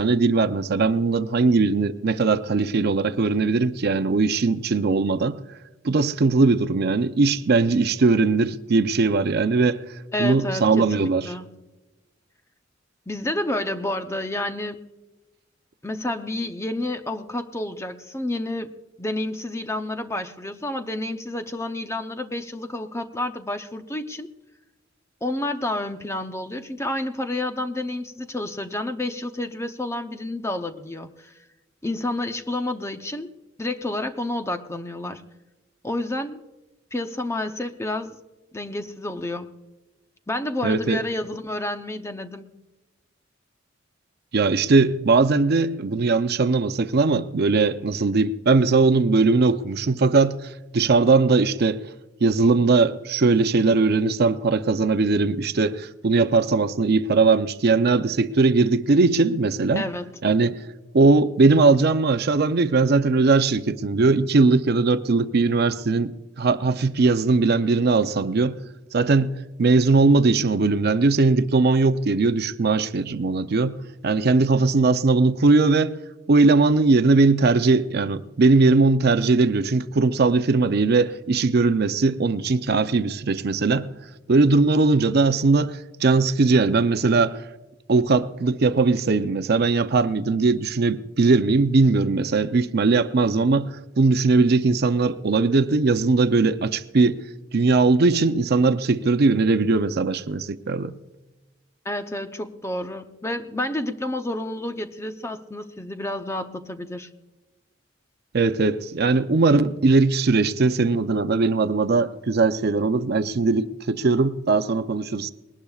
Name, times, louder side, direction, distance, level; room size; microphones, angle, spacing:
voice 1, 0.0-5.4 5.8-9.8 10.2-11.2 40.6-41.0 44.3-51.8 52.2-59.8 60.2-60.6 60.9-68.6 68.9-73.8 74.0-75.9 76.3-83.9 84.3-87.4 87.9-93.7 94.0-97.2 97.5-100.9 108.3-115.3, right 3 dB, 55° right, 0.6 m, -20 dB
voice 2, 10.1-11.5 13.1-14.8 15.8-18.7 19.0-24.3 25.2-31.3 31.8-33.3 33.6-35.2 35.8-36.4 36.9-38.2 38.5-39.5 40.3-42.6 59.7-60.1 101.8-107.1, left 1 dB, 15° left, 0.7 m, -30 dB
21.0 x 18.5 x 2.4 m
head